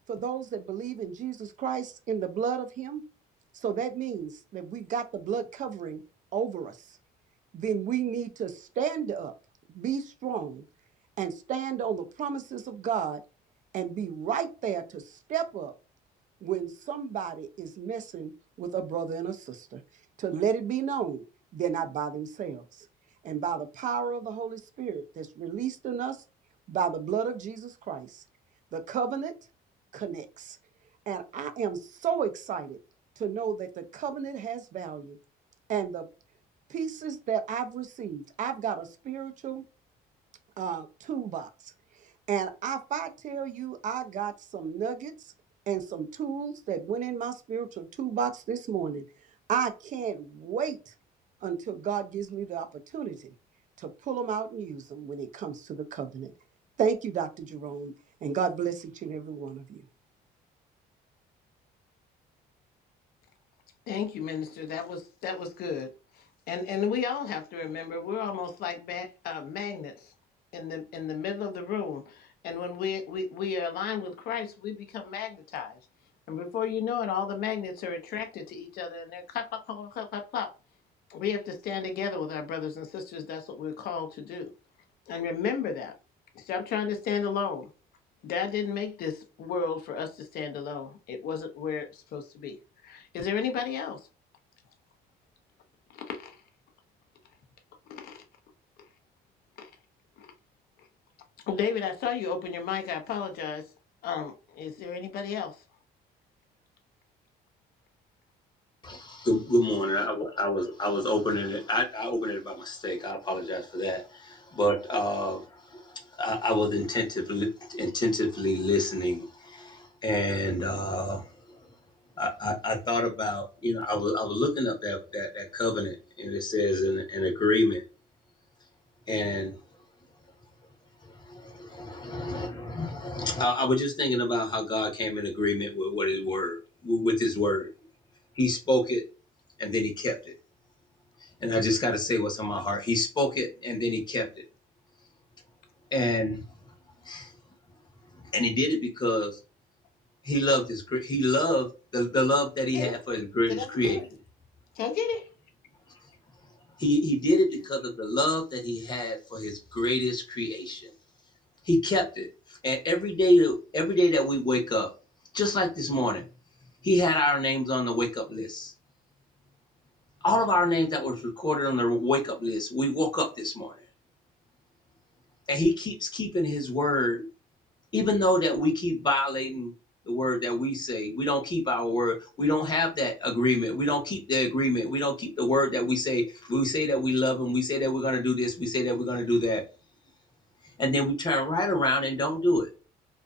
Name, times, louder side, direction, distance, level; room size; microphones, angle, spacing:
voice 1, 0.1-3.0 3.6-6.0 6.3-6.8 7.5-9.3 9.7-10.6 11.2-13.2 13.7-15.7 16.4-18.3 18.6-19.8 20.2-21.2 21.5-22.6 23.2-26.2 26.7-28.2 28.7-29.3 29.9-30.6 31.1-32.8 33.2-35.2 35.7-36.1 36.7-39.6 40.6-41.5 42.3-45.3 45.7-49.0 49.5-50.9 51.4-52.7 52.9-53.3 53.8-56.3 56.8-57.9 58.2-59.8, right 7 dB, 50° right, 0.5 m, -32 dB
voice 2, 63.9-70.1 70.5-75.8 76.3-80.5 81.1-84.5 85.1-85.9 86.3-87.7 88.2-92.6 92.8-94.1 95.9-96.4 97.9-98.2 99.6-99.7 100.2-100.3 101.5-103.7 104.0-105.6 152.7-152.9 153.5-154.0 154.8-155.3, left 6 dB, 65° left, 0.6 m, -33 dB
voice 3, 108.8-115.4 115.7-121.3 122.2-127.8 129.1-129.6 131.3-137.7 138.4-139.0 139.6-140.3 141.2-144.4 145.9-146.4 147.0-147.3 148.3-149.4 150.2-151.7 151.9-154.0 156.8-160.9 161.6-164.9 165.3-166.2 166.8-168.7 170.2-173.8 175.5-177.2 177.9-179.7 180.1-189.6 190.8-192.7, left 1 dB, 25° left, 0.8 m, -27 dB
2.4 x 2.4 x 2.3 m
cardioid pair, 110°, 17 cm